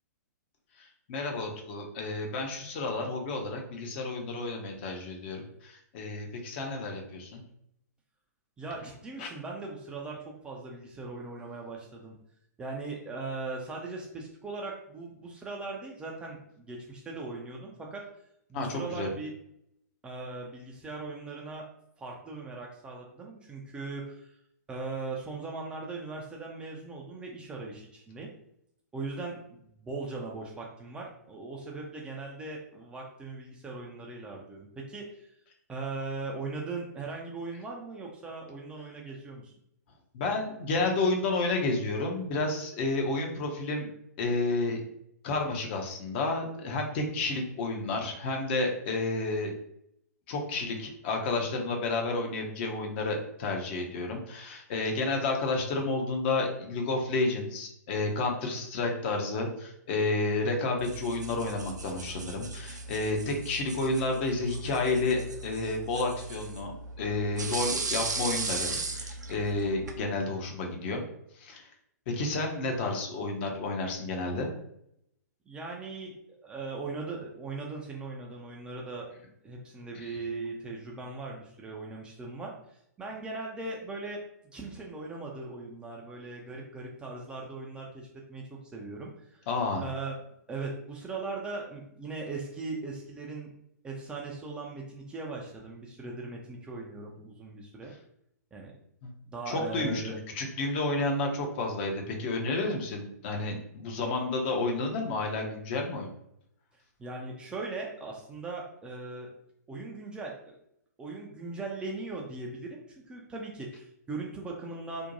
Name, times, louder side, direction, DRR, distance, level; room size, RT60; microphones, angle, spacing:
voice 1, 0.8-7.4 9.2-9.3 18.5-19.1 40.1-43.9 44.2-44.8 45.2-49.5 50.3-66.7 67.0-71.0 71.4-71.7 72.1-74.5 79.9-80.1 89.5-89.8 99.0-99.1 99.5-106.1, left 3 dB, 35° left, 2 dB, 0.6 m, -31 dB
voice 2, 8.6-12.2 12.6-18.0 18.5-19.3 20.0-21.6 22.0-24.4 24.7-28.3 28.9-35.3 35.7-39.5 75.5-79.1 79.4-82.5 83.0-84.2 84.5-89.5 89.8-90.1 90.5-93.5 93.8-97.9 98.5-98.7 99.3-100.2 107.0-109.3 109.7-110.5 111.0-115.1, right 3 dB, 10° right, -1 dB, 0.3 m, -39 dB
sound 1, 60.8-70.0, right 3 dB, 75° right, 0.5 m, -37 dB
2.6 x 2.1 x 2.7 m, 0.74 s
figure-of-eight pair, 120°, 10 cm